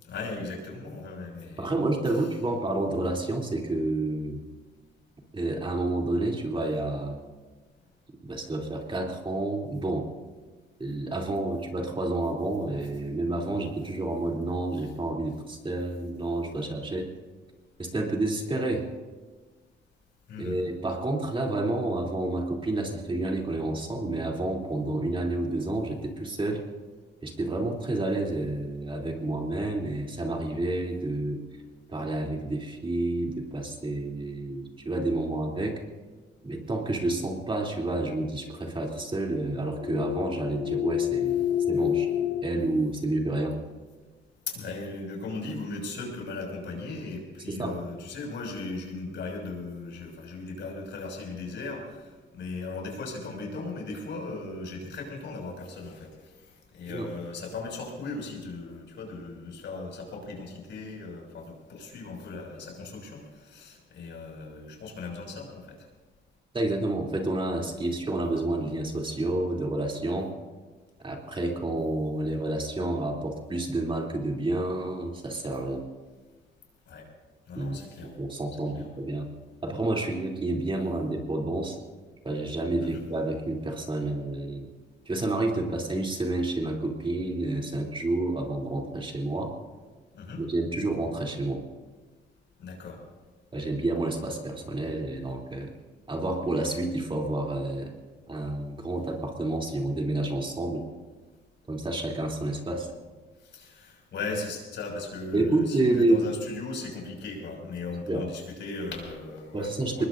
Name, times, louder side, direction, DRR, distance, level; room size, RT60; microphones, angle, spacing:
voice 1, 0.0-1.7 20.3-20.6 44.5-65.8 76.9-77.0 77.5-78.1 78.7-78.9 82.8-83.0 90.1-90.4 92.6-93.0 103.4-109.7 109.9-110.1, left 3 dB, 65° left, 0 dB, 6.2 m, -37 dB
voice 2, 1.6-4.4 5.3-7.2 8.2-10.1 10.8-17.1 17.8-18.9 20.4-26.7 27.2-31.4 31.9-35.8 36.4-42.1 42.4-43.6 47.5-47.8 56.9-57.1 66.5-70.3 71.0-75.8 77.6-79.3 79.6-81.8 82.2-84.7 85.1-89.5 90.4-91.6 93.5-95.7 96.1-97.9 98.3-100.8 101.7-102.9 105.3-106.2 108.1-108.3 109.5-110.0, right 2 dB, 25° right, 0 dB, 3.3 m, -29 dB
sound 1, 38.5-42.4, left 10 dB, 50° left, 1.6 m, -28 dB
24.0 x 20.5 x 2.7 m, 1.3 s
cardioid pair, 90°, 20 cm